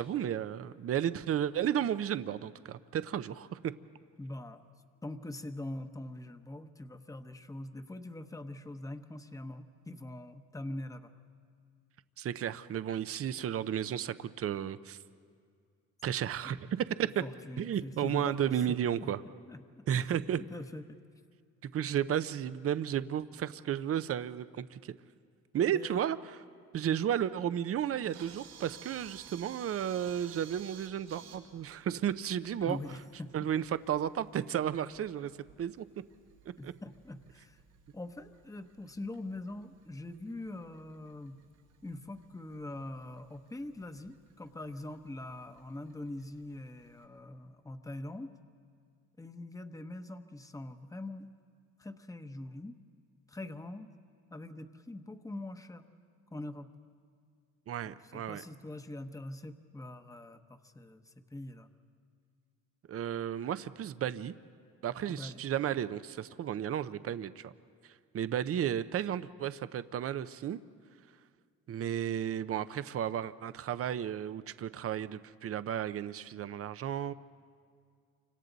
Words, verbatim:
J'avoue, mais, euh, mais elle est, de- elle est dans mon vision board en tout cas. Peut-être un jour. Bah, tant que c'est dans ton vision board, tu vas faire des choses. Des fois, tu vas faire des choses inconsciemment qui vont t'amener là-bas. C'est clair. Mais bon, ici, ce genre de maison, ça coûte euh, très cher. Une fortune. C'est Au c'est moins un pas possible. demi-million, quoi. Tout à fait. Du coup, je sais pas si même j'ai beau faire ce que je veux, ça risque d'être compliqué. Mais tu Et vois, j'ai joué à l'euro million là il y a deux jours parce que justement euh, j'avais mon vision board. Je me suis dit bon, oui, je peux jouer une fois de temps en temps, peut-être ça va marcher, j'aurai cette maison. en fait, euh, pour ce genre de maison, j'ai vu euh, une fois que euh, au pays de l'Asie, comme par exemple là, en Indonésie et euh, en Thaïlande, et il y a des maisons qui sont vraiment très très jolies, très grandes, avec des prix beaucoup moins chers qu'en Europe. Ouais, Je sais ouais, pas ouais. si toi tu es intéressé par, euh, par ce- ces pays-là. Euh, moi c'est plus Bali. Bah, après j'y suis Bali. jamais allé, donc si ça se trouve en y allant je vais pas aimer, tu vois. Mais Bali et Thaïlande, ouais ça peut être pas mal aussi. Mais bon après il faut avoir un travail euh, où tu peux travailler depuis là-bas et gagner suffisamment d'argent.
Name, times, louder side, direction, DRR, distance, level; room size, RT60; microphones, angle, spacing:
voice 1, 0.0-3.6 12.2-15.0 16.0-16.6 17.6-19.2 19.9-20.4 21.6-24.9 25.5-26.4 26.7-32.8 33.3-35.3 35.6-35.8 36.6-36.7 57.7-58.4 62.9-64.3 64.8-67.5 67.8-70.6 71.7-77.1, right 10 dB, 50° right, 13 dB, 0.7 m, -33 dB
voice 2, 4.2-4.7 5.0-11.1 17.2-19.1 19.5-21.0 25.7-26.0 32.6-33.5 36.6-37.6 37.9-41.4 41.8-48.3 49.2-51.3 51.8-52.8 53.3-53.9 54.3-55.8 56.3-56.7 58.0-61.7 65.1-65.4, left 1 dB, 10° left, 8 dB, 1.0 m, -43 dB
Camera, 27.7-47.0, right 8 dB, 90° right, 4.7 m, -58 dB
28.5 x 25.5 x 4.0 m, 2.2 s
cardioid pair, 90°, 30 cm